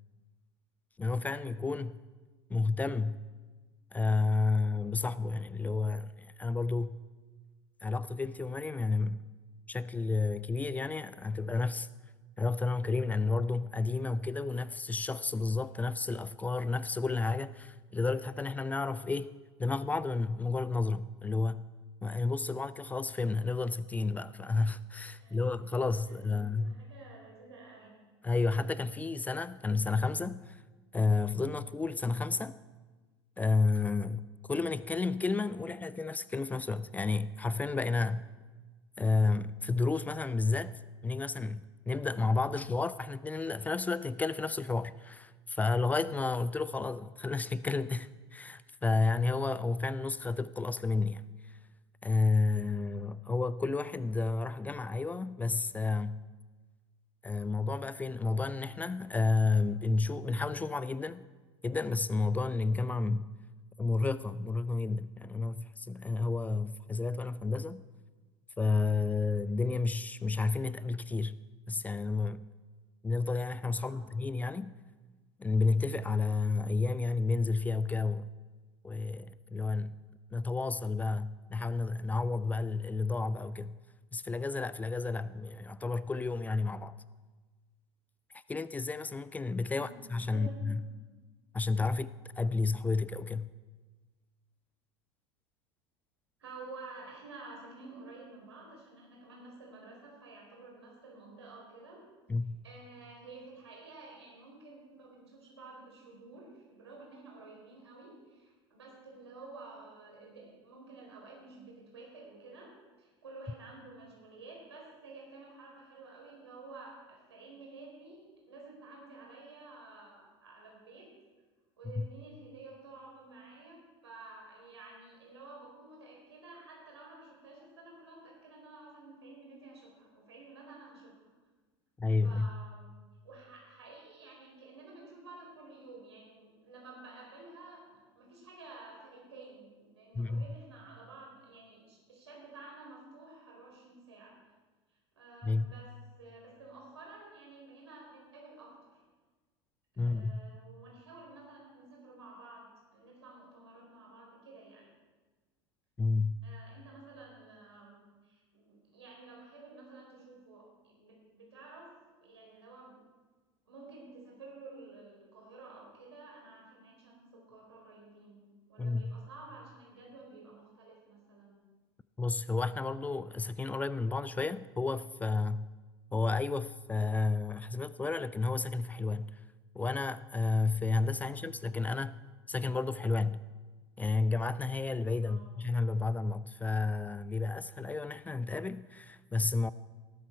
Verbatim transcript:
ان هو فعلا يكون مهتم آه بصاحبه، يعني اللي هو يعني انا برضو علاقتك انت ومريم يعني بشكل كبير يعني هتبقى نفس علاقتي انا وكريم، لان برضه قديمه وكده، ونفس الشخص بالظبط، نفس الافكار، نفس كل حاجه، لدرجه حتى ان احنا بنعرف ايه دماغ بعض من مجرد نظره، اللي هو يعني نبص لبعض كده خلاص فهمنا، نفضل ساكتين بقى ف اللي هو خلاص آه، بتبقى حاجة لذيذة قوي. ايوه. حتى كان في سنه كان سنه خمسه، آه فضلنا طول سنه خمسه آه كل ما نتكلم كلمه نقول احنا الاتنين نفس الكلمه في نفس الوقت، يعني حرفيا بقينا آم، في الدروس مثلا بالذات بنيجي مثلا نبدأ مع بعض الحوار، فاحنا الاتنين نبدأ في نفس الوقت نتكلم في نفس الحوار، فلغاية ما قلت له خلاص ما تخليناش نتكلم تاني. فيعني هو هو فعلا نسخة طبق الأصل مني يعني. آه هو كل واحد آه، راح جامعة أيوة، بس آه آه، الموضوع بقى فين؟ الموضوع إن إحنا آه بنشوف بنحاول نشوف بعض جدا جدا، بس الموضوع إن الجامعة مرهقة مرهقة جدا، يعني أنا في حسب هو في حسابات وأنا في هندسة، فالدنيا مش مش عارفين نتقابل كتير، بس يعني لما بنفضل يعني احنا واصحابنا التانيين يعني بنتفق على ايام يعني بننزل فيها وكده و- واللي هو نتواصل بقى، نحاول ن- نعوض بقى اللي ضاع بقى وكده. بس في الاجازه لا، في الاجازه لا، يعني يعتبر كل يوم يعني مع بعض. احكي لي انت ازاي مثلا ممكن بتلاقي وقت عشان عشان تعرفي تقابلي صاحبتك او كده. هو احنا ساكنين قريب من بعض عشان احنا كمان نفس المدرسة، فيعتبر نفس المنطقة وكده. مم. آه هي في الحقيقة يعني ممكن ما بنشوفش بعض بالشهور بالرغم ان احنا قريبين قوي، بس اللي هو ال- ممكن الأوقات مش بتتوافق وكده، كل واحد عنده مشغوليات. بس هي بتعمل حركة حلوة قوي، اللي هو في عيد ميلادي لازم تعدي عليا على البيت وتديني الهدية وتقعد معايا. فيعني اللي هو بكون متأكدة حتى لو أنا ما شفتهاش السنة كلها، متأكدة إن أنا مثلا في عيد ميلادي هشوفها وفي عيد ميلادها أنا هشوفها. ف ايوه، وحقيقي يعني كأننا بنشوف بعض كل يوم، يعني لما بقابلها مفيش حاجة فايتاني، لأن مم. اوريدي احنا على بعض، يعني الش- الشات بتاعنا مفتوح أربعة وعشرين ساعة. آه، ايوه. بس بس مؤخرا يعني بقينا بنتقابل أكتر. مم. آه، ونحاول مثلا نسافر مع بعض، نطلع مؤتمرات مع بعض كده يعني. مم. آه، انت مثلا آم، يعني لو حابب مثلا تشوفه بت- بتعرف يعني اللي هو ممكن تسافر له ال- القاهرة او كده. انا عارفة ان عين شمس والقاهرة قريبين، ولا مم. بيبقى صعب علشان الجدول بيبقى مختلف مثلا؟ بص، هو احنا برضو ساكنين قريب من بعض شوية. هو في هو أيوة في آه، حاسبات القاهرة، لكن هو ساكن في حلوان، وأنا آه، في هندسة عين شمس، لكن أنا ساكن برضو في حلوان. يعني جامعاتنا هي اللي بعيدة، مش اه. احنا اللي بعاد عن بعض، فبيبقى أسهل أيوة إن احنا نتقابل. بس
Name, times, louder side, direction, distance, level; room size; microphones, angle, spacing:
voice 1, 1.0-2.0 2.5-3.2 3.9-7.0 7.8-9.3 9.7-11.9 12.4-19.3 19.6-21.6 22.0-26.8 28.2-30.6 30.9-32.6 33.4-38.3 39.0-51.6 52.0-56.2 57.2-61.3 61.6-63.3 63.8-67.8 68.6-71.4 71.7-72.5 73.0-74.7 75.4-78.3 78.8-80.0 80.3-83.7 84.1-86.9 88.5-90.8 91.5-93.5 102.3-102.6 122.0-122.1 132.0-132.5 140.1-140.4 145.4-145.7 150.0-150.5 156.0-156.4 168.8-169.2 172.2-175.7 176.1-179.4 179.7-182.2 182.5-183.4 184.0-189.7, left 3 dB, 10° left, 0.3 m, -31 dB
voice 2, 25.2-25.5 26.1-27.9 73.8-74.1 89.7-90.9 96.4-102.0 102.6-112.7 113.0-121.1 121.8-131.3 132.2-132.9 133.2-144.4 145.2-145.9 146.2-149.0 149.9-152.7 152.9-154.9 156.4-158.0 158.2-161.9 162.2-163.0 163.7-171.6 181.3-181.6 185.2-185.6, right 3 dB, 75° right, 4.2 m, -51 dB
18.5 x 8.2 x 4.5 m
figure-of-eight pair, 75°, 14 cm